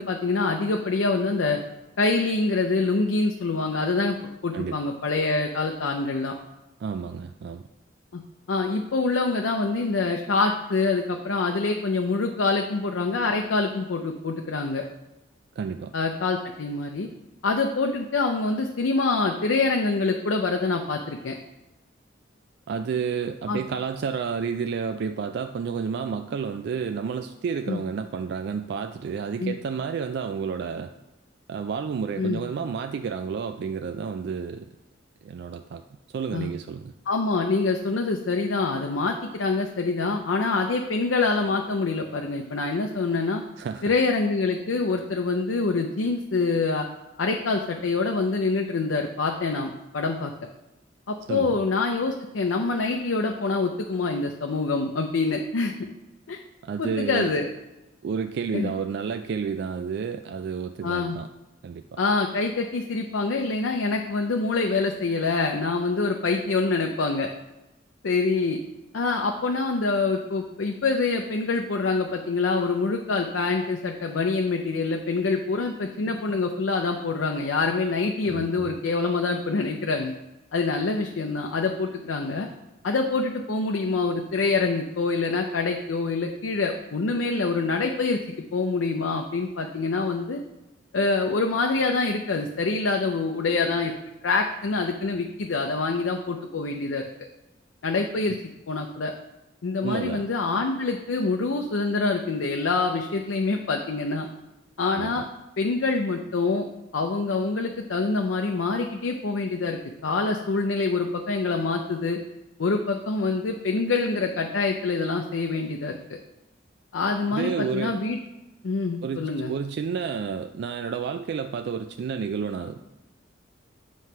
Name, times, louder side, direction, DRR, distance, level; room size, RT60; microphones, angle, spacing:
voice 1, 0.0-1.6 2.0-4.2 4.4-6.3 8.1-8.2 8.5-14.8 15.9-17.1 17.4-21.4 23.5-23.6 27.7-27.8 29.4-29.5 32.2-32.4 36.3-36.5 37.1-43.4 43.8-46.9 47.2-50.3 51.1-55.7 56.3-56.4 56.8-57.5 58.5-58.7 60.8-61.2 62.0-67.3 68.0-68.6 68.9-80.2 80.5-82.5 82.8-88.2 88.5-90.4 90.9-94.0 94.2-97.0 97.8-98.4 98.7-99.1 99.6-104.3 104.8-105.2 105.6-106.7 106.9-112.2 112.6-116.2 116.9-118.2 118.6-119.5, left 3 dB, 85° left, 3 dB, 0.5 m, -25 dB
voice 2, 6.8-7.6 15.6-15.9 22.7-30.9 31.5-34.7 35.2-35.8 36.1-36.9 43.6-43.9 51.3-51.6 56.6-57.4 58.0-61.3 61.6-62.0 78.2-78.7 99.8-100.3 105.0-105.3 117.3-118.0 119.0-122.9, right 6 dB, 60° right, 6 dB, 0.3 m, -30 dB
7.5 x 3.1 x 5.5 m, 0.99 s
head